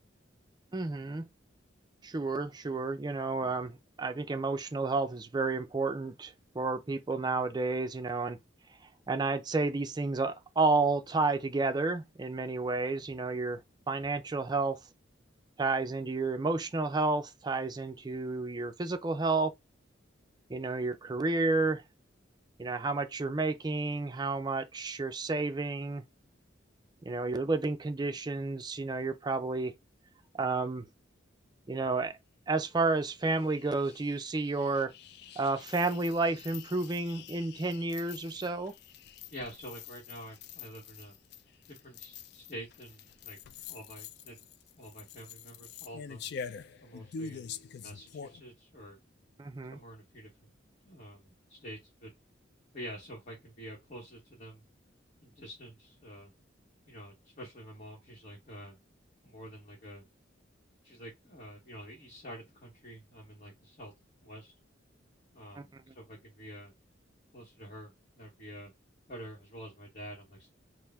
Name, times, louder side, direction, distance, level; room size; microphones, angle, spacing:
voice 1, 0.7-1.3 2.0-8.4 9.1-13.6 13.9-14.8 15.6-19.5 20.5-21.8 22.6-26.0 27.0-29.7 30.4-30.9 31.7-32.1 32.5-34.9 35.4-38.7 49.4-49.8 65.6-65.7, right 3 dB, 20° right, 0.4 m, -31 dB
sound 1, 33.0-48.4, left 6 dB, 60° left, 0.3 m, -46 dB
voice 2, 39.3-41.1 41.7-43.4 43.7-44.4 44.8-46.3 46.8-49.0 49.7-50.3 50.8-52.1 52.7-54.6 55.2-56.3 56.9-58.7 59.2-60.0 60.8-63.9 64.2-64.5 65.3-66.7 67.3-68.7 69.1-70.5, equal, 40° left, 1.1 m, -47 dB
4.5 x 2.0 x 3.5 m
head